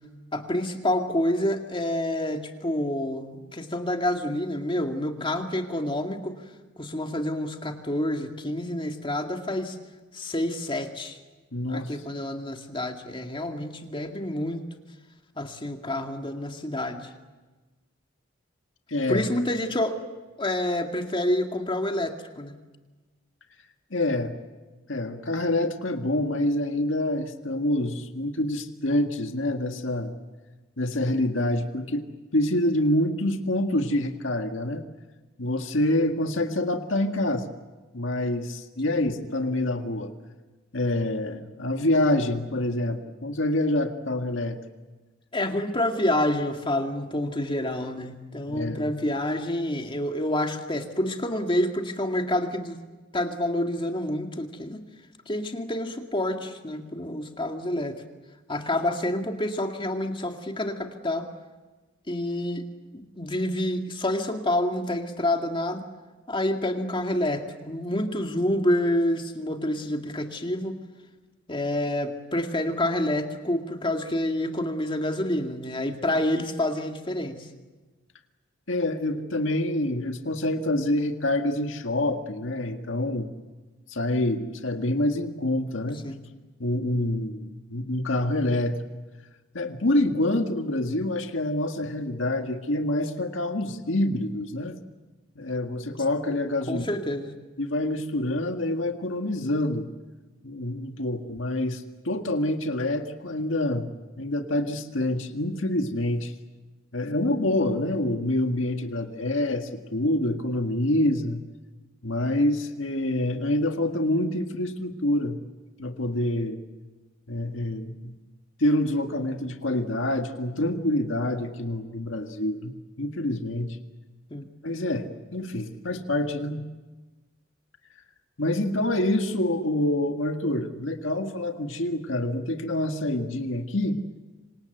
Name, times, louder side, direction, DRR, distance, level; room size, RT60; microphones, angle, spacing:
voice 1, 0.3-6.3 6.8-9.8 10.1-11.2 11.7-14.6 15.4-17.1 19.1-20.0 20.4-22.6 38.9-39.0 45.3-52.8 53.1-54.8 55.3-58.0 58.5-61.3 62.1-62.6 62.9-65.8 66.3-70.7 71.5-77.4 86.0-86.2 96.7-97.3 124.3-124.5, left 1 dB, 25° left, 4 dB, 2.2 m, -28 dB
voice 2, 11.5-11.9 18.9-19.3 23.9-24.3 24.9-30.1 30.8-32.0 32.3-34.8 35.4-37.5 37.9-40.1 40.7-44.6 48.5-48.9 78.7-83.3 83.9-86.0 86.6-89.0 89.5-94.8 95.4-96.8 97.6-99.9 100.4-103.9 104.2-106.3 106.9-111.4 112.0-115.4 115.8-116.6 117.3-118.1 118.6-122.7 123.0-123.8 124.6-125.1 125.3-126.6 128.4-134.0, left 1 dB, 70° left, 5 dB, 1.9 m, -26 dB
27.0 x 26.5 x 8.0 m, 1.2 s
head